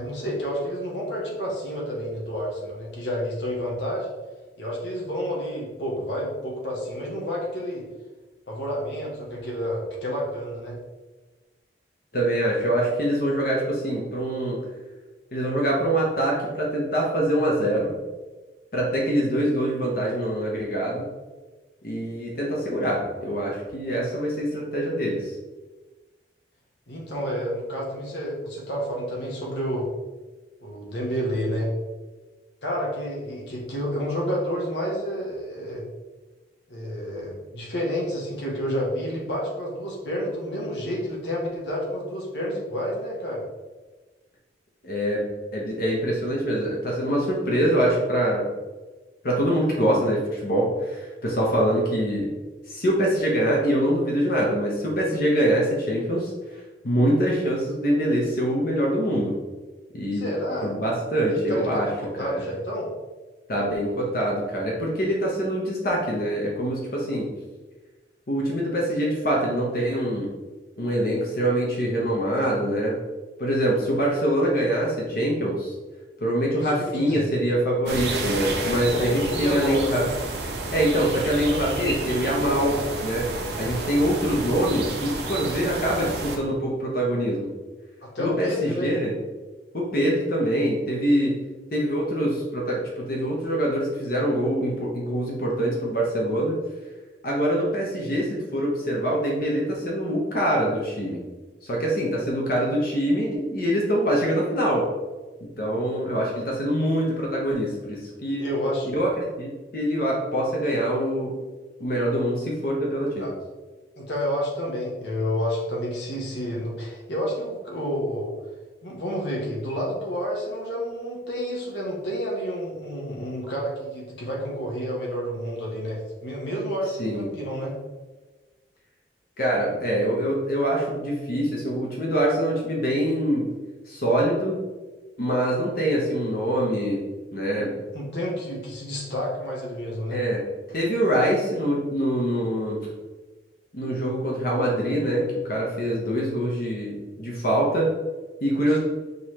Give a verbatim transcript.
não sei, que eu acho que eles não vão partir pra cima também, né, do Arsenal, né? Que já eles estão em vantagem. E eu acho que eles vão ali, pô, vai um pouco pra cima, mas não vai com aquele favoramento, com aquela, com aquela gana, né? Também acho. Eu acho que eles vão jogar, tipo assim, pra um. Eles vão jogar para um ataque para tentar fazer um a zero. Para ter aqueles dois gols de vantagem no agregado. E tentar segurar. Eu acho que essa vai ser a estratégia deles. Então, é, no caso também, você você estava falando também sobre o, o Dembélé, né? Cara, que, que, que é um dos jogadores mais é, é, diferentes assim, que, eu- que eu já vi. Ele bate com as duas pernas do mesmo jeito, ele tem habilidade com as duas pernas iguais, né, cara? É, é, é impressionante mesmo. Está sendo uma surpresa, eu acho, para para todo mundo que gosta, né, de futebol. O pessoal falando que se o P S G ganhar, e eu não duvido de nada, mas se o P S G ganhar essa Champions, muitas chances do Dembélé ser o melhor do mundo. E por Será? Ele bastante, tá, eu ele tá bem acho, cotado já cara. então? Tá bem cotado, cara. É porque ele tá sendo um destaque, né? É como se, tipo assim, o time do P S G, de fato, ele não tem um, um elenco extremamente renomado, né? Por exemplo, se o Barcelona ganhasse a Champions, provavelmente o Seria um Rafinha desastre. seria favorito, né? Mas a gente tem o elenco da... É, então, só que além do Rafinha, tem o Yamal, né? A gente tem outros nomes que, se for ver, acaba disputando um pouco o protagonismo. Até No o Pedro, né? P S G, né? O Pedro também teve, teve outros, prota- tipo, teve outros jogadores que fizeram gol, impo- gols importantes para o Barcelona. Agora no P S G, se tu for observar, o Dembélé tá sendo o cara do time. Só que assim, tá sendo o cara do time e eles estão quase chegando na final. Então, eu acho que ele tá sendo muito protagonista. Por isso que Eu acho. eu acredito que ele va- possa ganhar o, o melhor do mundo se for campeão da Champions. Então eu acho também. Eu acho também que se, se no- eu acho que o, o- vamos ver aqui, do lado do Arsenal já não, não tem isso, né? Não tem ali um, um, um cara que, que, que vai concorrer ao melhor do mundo ali, né? Me- Mesmo o Arsenal sendo Sim. campeão, né? Cara, é, eu, eu, eu acho difícil, assim, o time do Arsenal é um time bem sólido, mas não tem, assim, um nome, né? Não tem um que, que se destaca mais ele mesmo, né? É, teve o Rice no, no, no, no jogo contra o Real Madrid, né? Que o cara fez dois gols de, de falta, e curioso,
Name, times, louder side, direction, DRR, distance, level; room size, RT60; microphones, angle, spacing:
voice 1, 0.0-4.1 4.6-7.8 8.5-10.8 26.9-29.9 30.6-31.7 32.6-35.8 36.7-43.4 60.1-60.7 61.3-62.9 76.5-77.3 78.9-80.0 88.0-88.9 108.4-108.9 113.2-113.3 114.0-118.3 118.8-127.7 137.5-140.2 148.7-148.8, equal, 80° left, -3 dB, 1.2 m, -30 dB
voice 2, 12.1-14.6 15.3-18.0 18.7-21.1 21.8-25.3 44.8-45.3 45.5-48.5 49.2-52.3 52.7-56.6 56.8-59.3 59.9-60.2 60.6-61.9 62.2-62.5 63.5-67.3 68.3-70.3 70.8-73.0 73.4-75.7 76.2-80.0 80.7-83.3 83.6-87.5 88.2-89.1 89.7-91.3 91.7-96.6 97.2-101.2 101.6-104.8 105.6-108.5 108.9-111.3 111.8-113.3 127.0-127.2 129.4-133.4 133.9-134.6 135.2-137.0 137.3-137.7 140.1-140.4 140.7-142.9 143.7-147.9 148.4-148.8, equal, 55° left, -2 dB, 0.8 m, -24 dB
sound 1, 77.9-86.4, right 2 dB, 65° right, 0.7 m, -30 dB
5.4 x 2.9 x 3.1 m, 1.2 s
head